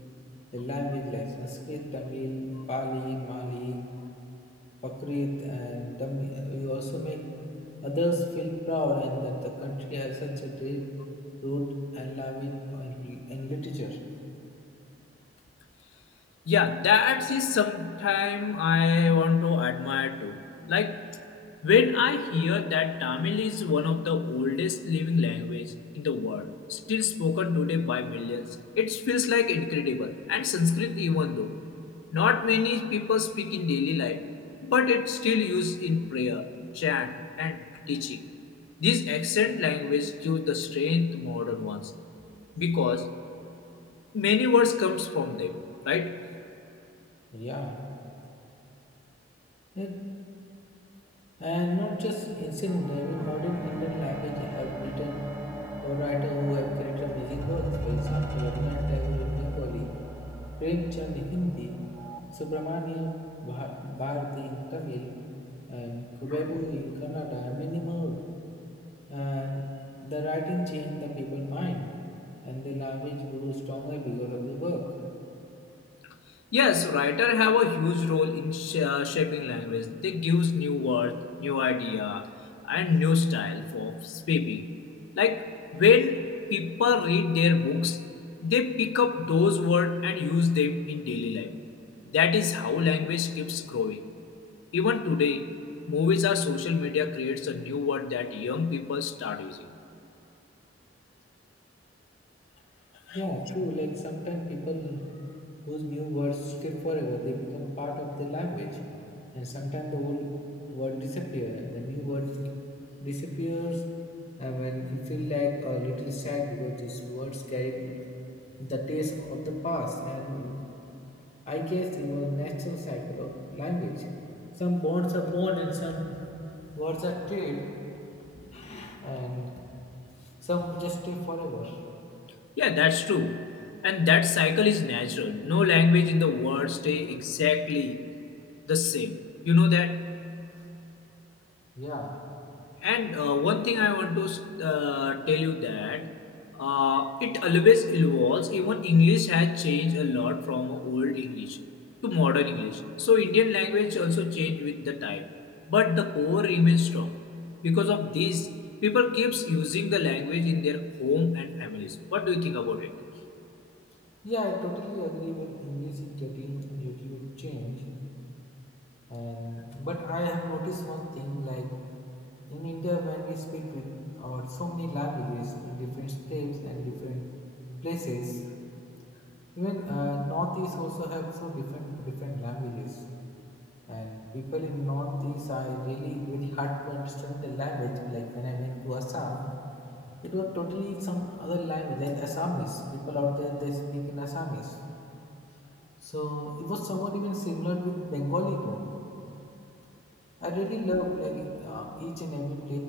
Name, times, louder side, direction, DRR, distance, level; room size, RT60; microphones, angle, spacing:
voice 1, 0.5-3.8 4.8-7.2 7.8-10.8 11.4-11.7 11.9-14.0 47.3-47.7 49.7-50.0 51.4-55.2 55.8-59.9 60.6-61.8 62.3-63.1 63.4-65.1 65.7-68.2 69.1-69.6 70.0-71.9 72.4-74.8 103.1-105.0 105.7-108.8 109.3-110.3 110.7-112.4 113.0-113.8 114.4-117.9 118.6-120.6 121.5-124.1 124.6-126.3 126.8-127.6 128.5-129.5 130.4-131.8 141.8-142.1 164.2-167.8 169.1-171.7 172.5-173.9 174.2-177.2 177.8-178.4 179.6-183.0 183.9-189.5 190.2-194.8 196.0-198.9 200.4-202.8, left 1 dB, 35° left, 0 dB, 0.9 m, -32 dB
voice 2, 16.5-21.0 21.6-28.5 28.8-31.5 32.1-34.2 34.6-36.5 36.7-38.2 38.8-41.9 42.6-43.1 44.1-46.2 76.5-82.3 82.6-84.7 85.2-85.4 85.7-86.2 86.5-88.1 88.4-91.5 92.1-94.0 94.7-95.5 95.9-99.6 103.1-103.2 132.6-133.5 133.8-138.0 138.7-139.2 139.4-140.1 142.8-146.1 146.5-151.6 152.0-155.3 155.7-157.1 157.6-158.6 158.8-162.9, left 6 dB, 85° left, 12 dB, 0.4 m, -25 dB
sound 1, 52.7-62.2 63.0-63.1, right 1 dB, 10° right, 0.5 m, -35 dB
14.0 x 7.3 x 3.0 m, 2.9 s
head